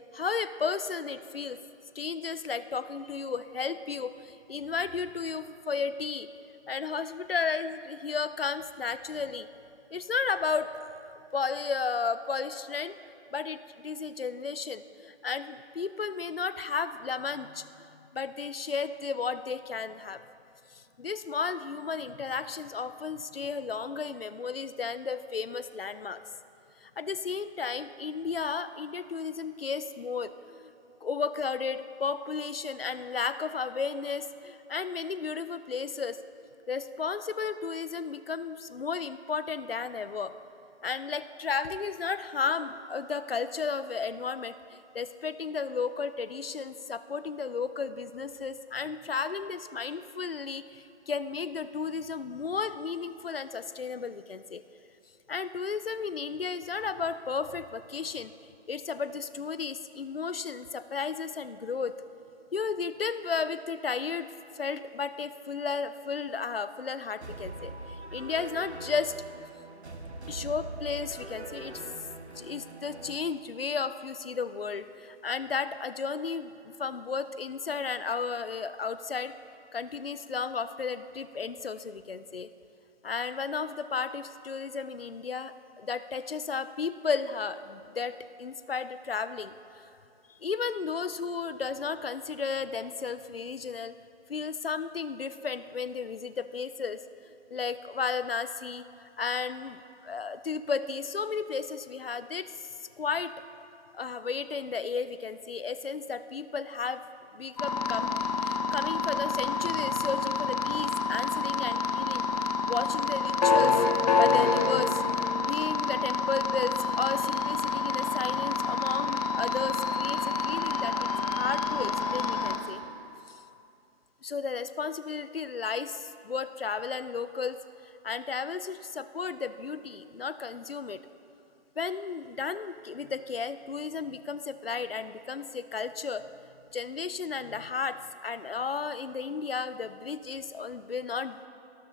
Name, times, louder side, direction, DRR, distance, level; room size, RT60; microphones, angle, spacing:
voice 1, 0.1-1.6 1.9-6.3 6.7-9.5 9.9-12.9 13.3-17.9 18.1-20.2 20.7-26.2 26.8-30.7 31.0-36.2 36.7-40.3 40.8-54.6 55.3-58.3 58.7-61.9 62.5-64.3 64.6-69.5 70.3-71.8 72.4-79.3 79.7-82.5 83.0-88.1 88.4-89.9 90.4-93.9 94.3-97.0 97.5-98.8 99.2-99.8 100.0-102.5 103.0-103.3 103.9-107.0 107.3-112.2 112.7-113.8 114.2-115.0 115.5-122.8 123.3-123.4 124.2-127.6 128.0-131.0 131.8-136.2 136.7-141.5, left 5 dB, 60° left, 13 dB, 0.7 m, -33 dB
sound 1, 67.2-73.2, right 2 dB, 75° right, 1.6 m, -42 dB
sound 2, 107.6-122.6, left 5 dB, 35° left, 1.0 m, -28 dB
25.5 x 12.5 x 3.9 m, 2.6 s
figure-of-eight pair, 145°, 33 cm